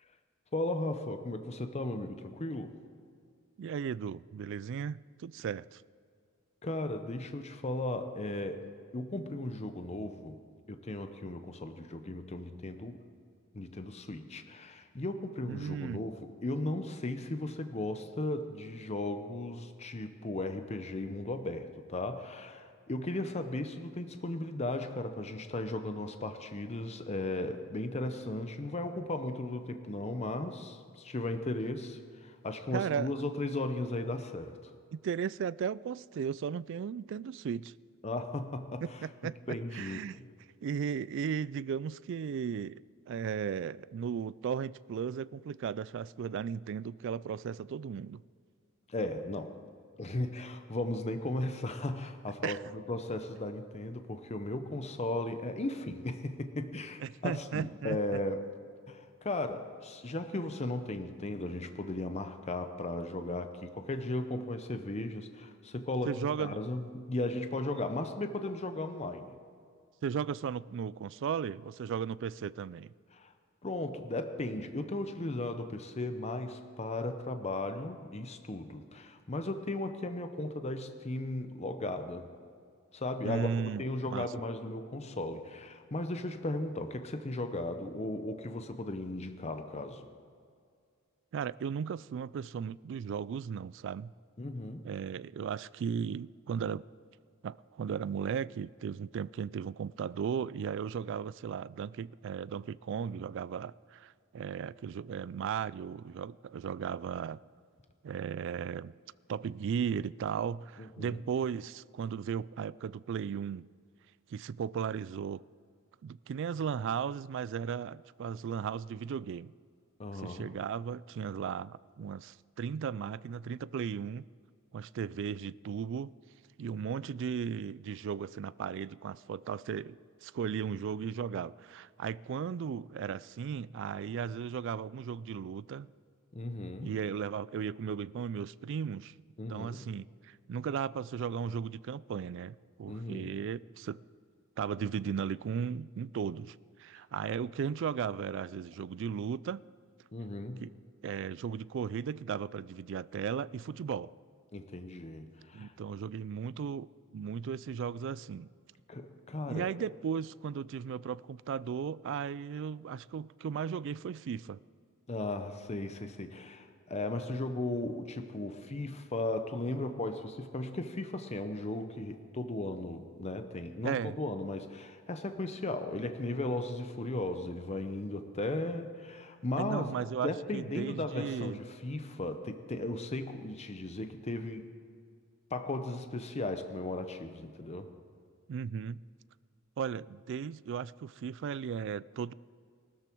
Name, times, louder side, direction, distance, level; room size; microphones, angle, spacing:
voice 1, 0.5-2.7 6.6-8.6 8.9-10.4 10.7-13.0 13.5-34.7 38.0-39.0 39.5-40.3 48.9-49.6 50.0-58.4 58.9-69.3 73.1-73.3 73.6-82.3 82.9-83.5 83.8-90.1 94.4-94.8 110.8-111.2 120.0-120.5 136.3-136.9 139.4-139.9 142.9-143.3 150.1-150.6 154.5-155.7 158.9-159.7 165.1-179.9 180.2-184.7 185.5-187.9, left 2 dB, 30° left, 0.7 m, -36 dB
voice 2, 3.6-5.8 15.5-16.0 32.7-33.1 34.9-37.7 38.8-40.2 40.6-42.8 43.1-48.2 52.4-52.6 57.0-58.0 66.1-66.6 70.0-72.9 83.2-84.3 91.3-94.1 94.8-96.8 97.4-107.4 108.0-108.9 109.3-113.7 114.3-115.4 116.0-119.5 120.1-124.2 124.7-126.1 126.6-135.9 136.8-139.1 139.5-144.0 144.6-149.6 150.6-150.7 151.0-154.1 155.5-156.9 157.1-158.5 159.5-164.6 173.8-174.1 179.6-181.6 188.5-189.0 189.8-192.3, right 7 dB, 60° right, 0.3 m, -36 dB
19.5 x 13.0 x 4.6 m
head